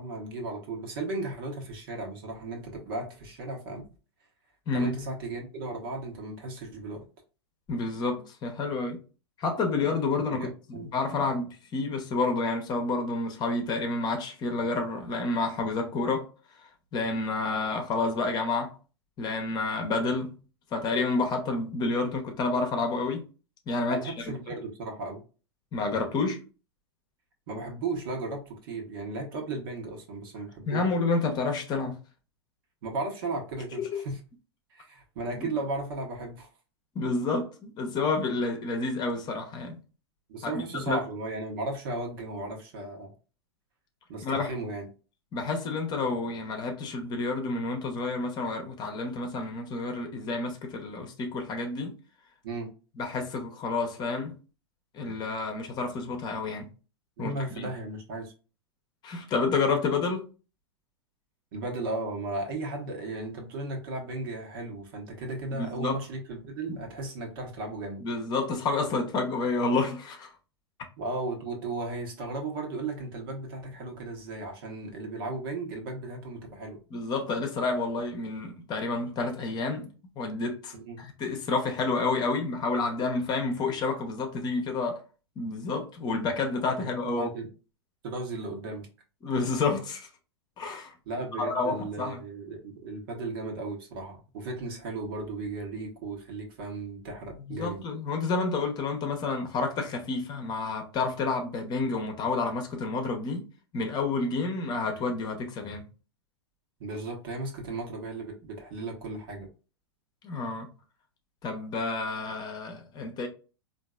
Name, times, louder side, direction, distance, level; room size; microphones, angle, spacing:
voice 1, 0.0-3.9 4.7-7.0 10.3-10.9 23.9-25.2 27.5-30.9 32.8-34.2 34.7-36.5 40.3-43.1 44.1-44.9 52.4-52.7 57.2-58.3 61.5-68.1 71.0-76.8 80.7-81.0 86.8-87.5 88.0-88.9 91.1-97.8 106.8-109.5, right 2 dB, 55° right, 1.1 m, -35 dB
voice 2, 7.7-9.0 9.4-16.3 16.9-18.7 19.2-20.3 20.7-23.2 23.7-24.3 25.7-26.4 30.7-32.0 33.8-33.9 35.4-35.5 36.9-39.8 40.4-41.0 44.2-44.5 45.3-52.0 53.0-54.3 54.9-56.7 57.2-57.7 59.0-60.3 65.5-66.0 68.0-70.3 76.9-79.9 80.2-85.0 85.4-87.3 89.2-90.1 90.6-90.9 91.4-92.2 97.5-103.5 103.7-105.8 110.2-110.7 111.4-113.3, left 3 dB, 30° left, 0.9 m, -29 dB
3.8 x 2.6 x 2.3 m
hypercardioid pair, 105°, 14 cm